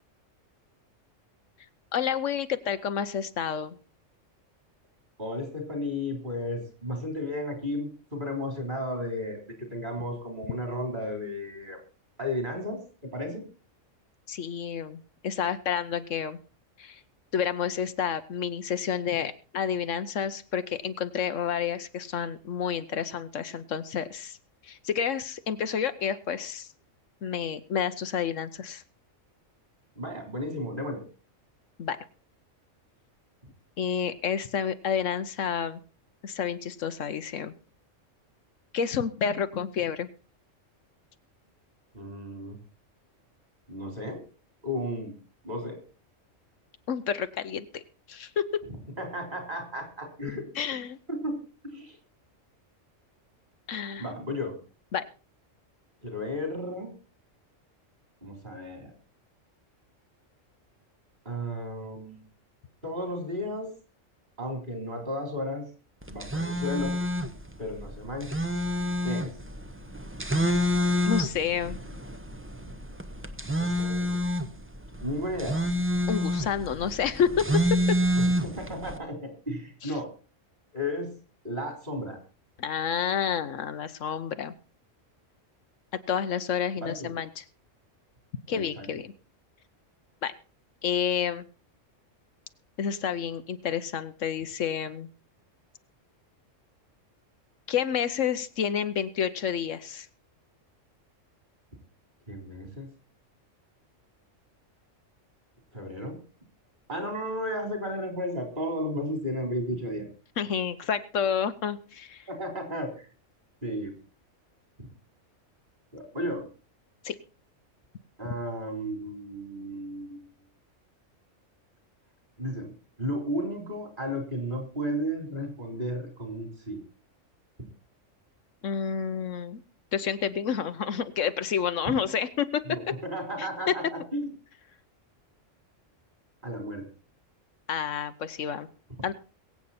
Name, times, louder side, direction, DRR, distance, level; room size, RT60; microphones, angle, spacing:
voice 1, 1.9-3.8 14.3-16.4 16.8-17.0 17.3-24.4 24.6-26.7 27.2-28.8 31.8-32.0 33.8-35.8 36.2-37.5 38.7-40.1 46.9-47.8 48.1-48.7 50.6-51.0 53.7-54.1 54.9-55.0 70.4-70.6 71.1-71.8 76.1-78.0 82.6-84.5 86.1-87.4 88.5-89.1 90.2-90.3 90.8-91.4 92.8-95.1 97.7-100.1 110.4-112.2 117.0-117.2 128.6-129.6 129.9-132.6 133.4-133.5 137.7-138.7 139.0-139.1, left 7 dB, 75° left, 11 dB, 1.2 m, -29 dB
voice 2, 5.2-11.8 12.2-13.4 30.0-31.0 41.9-42.6 43.7-44.2 44.6-45.2 45.4-45.8 49.0-50.5 51.1-52.0 54.0-54.6 56.0-56.9 58.2-58.9 61.3-62.2 62.8-63.7 64.4-65.7 66.1-67.0 67.6-68.3 69.0-69.3 73.6-74.2 75.0-75.7 78.2-80.1 80.7-81.1 81.4-82.2 86.8-87.1 88.5-88.9 102.3-102.9 105.7-106.2 106.9-110.1 112.3-113.1 113.6-113.9 114.8-114.9 115.9-116.5 118.2-120.3 122.4-122.7 123.0-126.8 132.6-134.3 136.4-136.8, left 1 dB, 40° right, 4 dB, 4.0 m, -34 dB
sound 1, 66.0-79.0, equal, 10° right, 0.8 m, -28 dB
22.5 x 8.3 x 4.2 m, 0.36 s
omnidirectional pair, 1.3 m